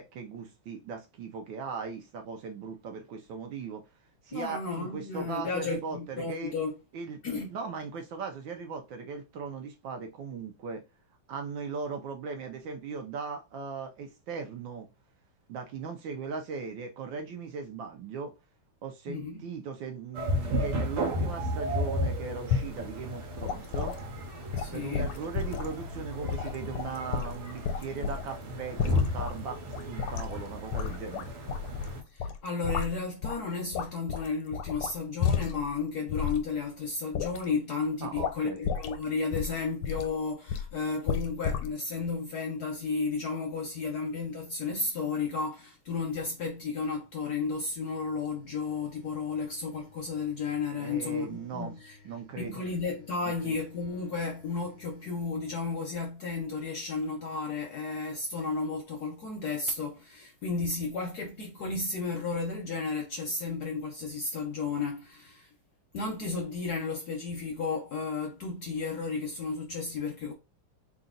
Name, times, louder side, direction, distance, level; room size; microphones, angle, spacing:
voice 1, 0.0-3.8 4.2-6.5 6.9-7.2 7.5-10.8 11.3-14.9 15.5-18.3 18.8-24.0 24.7-31.3 38.0-38.6 50.8-51.8 52.0-52.6 53.2-53.6, right 5 dB, 70° right, 1.3 m, -38 dB
voice 2, 4.3-6.7 7.2-7.5 19.1-19.4 24.6-25.1 32.1-52.0 52.4-65.5 65.9-70.3, left 4 dB, 65° left, 1.0 m, -33 dB
sound 1, 20.1-32.0, equal, 85° right, 1.8 m, -34 dB
sound 2, 22.5-22.8 23.4-24.0 24.5-25.8 26.2-28.3 28.8-29.4 29.7-30.4 30.7-31.9 32.2-33.4 33.7-35.7 36.1-36.4 37.1-37.5 38.2-38.4 38.6-39.1 39.3-40.1 40.5-40.7 41.1-41.7, left 7 dB, 85° left, 1.6 m, -32 dB
sound 3, 47.8-55.4, left 3 dB, 40° right, 1.0 m, -56 dB
4.0 x 2.4 x 3.7 m
omnidirectional pair, 2.4 m